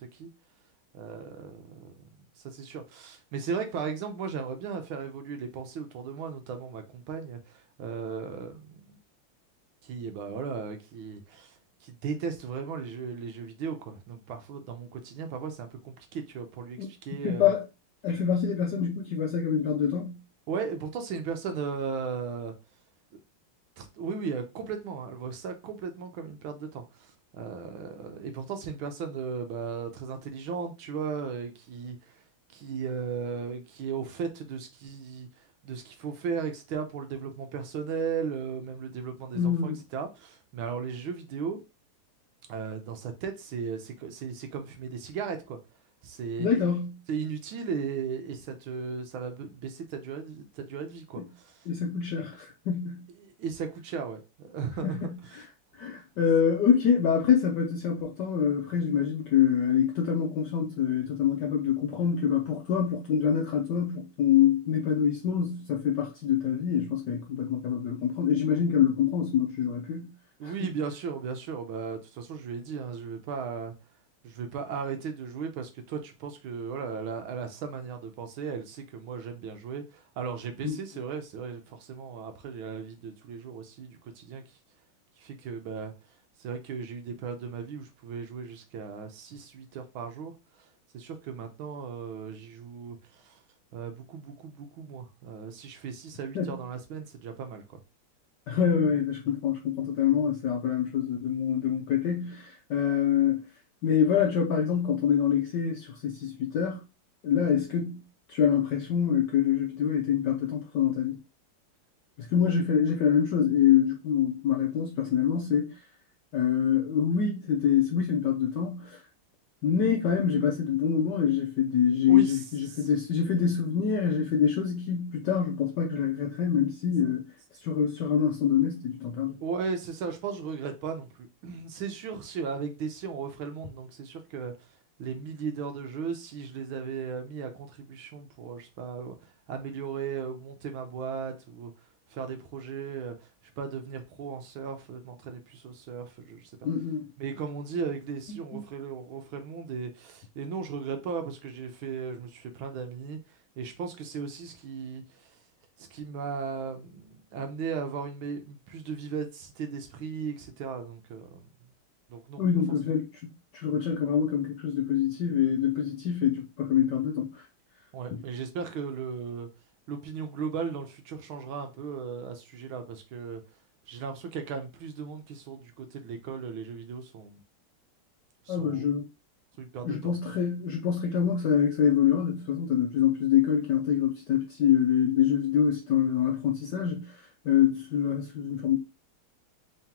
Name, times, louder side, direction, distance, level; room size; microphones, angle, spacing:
voice 1, 0.9-1.9 2.4-9.0 9.8-17.5 20.5-22.5 23.8-32.1 32.5-35.3 35.6-41.6 42.5-45.6 46.0-46.7 47.1-51.7 53.2-55.0 55.3-55.4 70.4-73.7 74.2-84.4 85.2-85.9 86.4-90.3 90.9-93.4 93.7-97.8 122.1-122.4 122.7-122.9 129.4-134.7 135.0-139.2 139.5-141.7 142.1-143.2 143.6-146.5 147.2-153.2 153.6-155.2 155.8-161.5 162.1-162.4 167.9-169.5 169.9-173.4 173.9-177.4 178.4-178.9 179.6-180.1, right 6 dB, 75° right, 1.4 m, -36 dB
voice 2, 17.2-17.6 18.0-20.2 39.3-39.8 46.4-47.0 51.2-51.3 51.7-53.1 54.8-55.4 55.8-70.1 70.4-70.8 80.6-80.8 96.3-96.6 98.5-103.4 103.8-106.8 107.2-108.0 108.3-111.2 112.2-115.7 116.3-119.0 119.6-127.2 127.6-129.4 146.6-147.1 148.5-148.6 162.4-163.0 163.5-167.4 178.5-179.1 179.8-187.1 187.4-188.8, left 8 dB, 70° left, 1.0 m, -25 dB
3.8 x 3.5 x 2.8 m
omnidirectional pair, 2.4 m